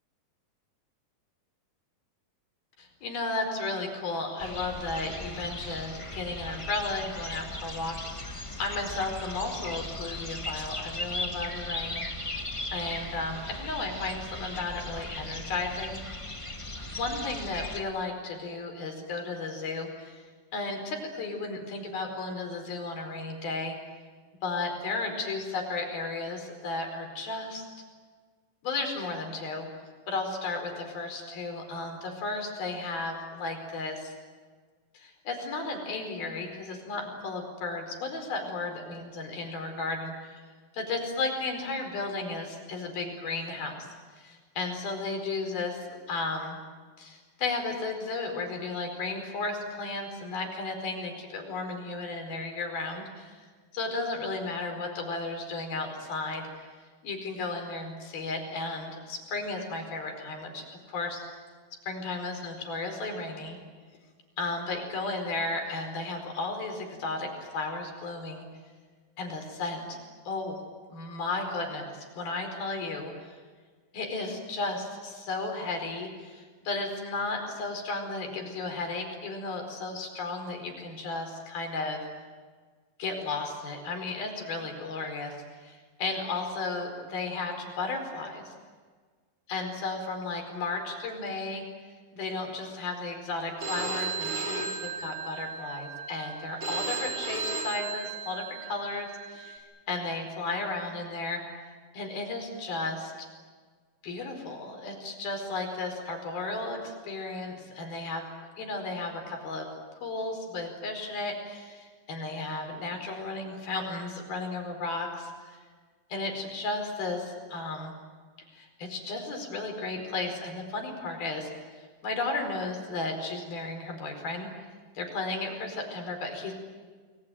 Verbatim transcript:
You know, that's really cool. I love that you mentioned getting an umbrella and going out for a walk. I myself am also a pluviophile. I really love the rain. And um, I don't know, I find something about it really energizing. One thing that we like to do is go to the zoo. And typically, you wouldn't think about going to the zoo on a rainy day, but there are two separate areas that are just, well, there's more than two, but I'll start with the first two. Um, the first, they have like this. It's not an aviary because it's not full of birds. What is that word that means an indoor garden? But it's like the entire building is is a big greenhouse, and so they do this. Um, they have this exhibit where they do like rainforest plants and that kind of thing. They keep it warm and humid in there year round, so it doesn't really matter what the weather's doing outside. You can go in there and see it. And spring is my favorite time, which of course, springtime is notoriously rainy. Um, but you go in there and they have all these exotic flowers blooming and the scent. Oh my goodness. When I tell you, it is just so heady, but it's not so strong that it gives you a headache, even though it's so strong that you can just kind of get lost in it. I mean, it's really glorious. And also, they hatch butterflies. And so from like March through May, they don't just have the exotic flowers and trees, they've got butterflies. And they're all different shapes, sizes, all different colors, and they fly around in there. And it is just beautiful. It's just like this arboreal experience. And they have, you know, they have a couple of pools with fish in it, and they have natural running fountains running over rocks. And it's just this, um, it's just this really great place. And the funny part is, my daughter knows that she's marrying her boyfriend. They're planning it for September, but he's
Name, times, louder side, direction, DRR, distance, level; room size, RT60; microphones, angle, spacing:
voice 1, 2.8-12.4 12.7-16.0 16.9-20.2 20.5-23.8 24.4-27.6 28.6-29.7 30.1-34.1 34.9-40.4 40.7-43.9 44.2-46.6 47.0-53.5 53.7-56.5 57.0-61.2 61.9-63.6 64.4-68.4 69.2-70.0 70.2-70.5 70.9-73.4 73.9-82.0 83.0-88.5 89.5-91.6 92.1-99.6 99.9-101.4 101.9-103.3 104.0-108.2 108.6-109.7 110.0-115.6 116.1-117.9 118.5-124.5 124.9-126.5, left 3 dB, 90° left, 3 dB, 6.6 m, -34 dB
sound 1, 4.4-17.8, left 2 dB, 55° left, 0.3 m, -37 dB
Telephone, 93.6-99.6, right 4 dB, 40° right, 7.1 m, -35 dB
29.5 x 21.5 x 9.2 m, 1.5 s
omnidirectional pair, 4.1 m